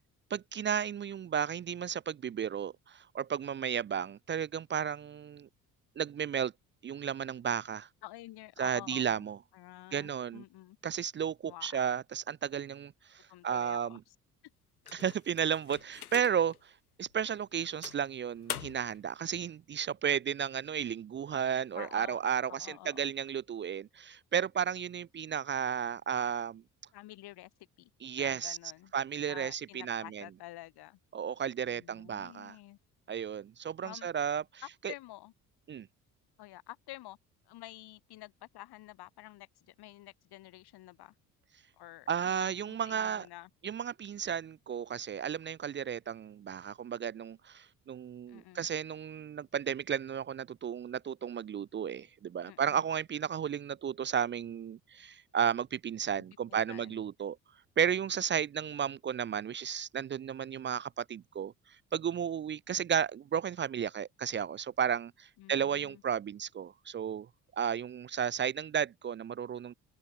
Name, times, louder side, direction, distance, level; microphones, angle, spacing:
voice 1, 0.3-5.5 6.0-6.5 6.8-7.9 8.6-9.4 9.9-10.4 10.8-14.0 14.9-16.7 17.0-26.6 28.0-28.6 28.9-30.2 31.1-32.6 33.1-34.9 35.7-35.9 42.1-43.3 43.6-57.4 57.8-61.5 61.9-67.3 67.5-69.7, right 8 dB, 25° right, 0.5 m, -33 dB
voice 2, 8.0-9.3 9.5-10.8 11.4-11.9 13.3-14.1 21.7-23.1 26.9-27.5 27.8-27.9 28.2-28.9 29.2-31.0 31.7-32.8 33.8-34.1 34.9-35.3 36.4-37.2 37.5-41.1 41.8-43.5 48.3-48.7 52.4-52.8 56.5-57.0 65.4-66.0, left 16 dB, 60° left, 2.8 m, -50 dB
sound 1, 14.8-16.6 17.1-17.2 17.8-19.0, left 10 dB, 85° left, 2.4 m, -43 dB
figure-of-eight pair, 50°, 44 cm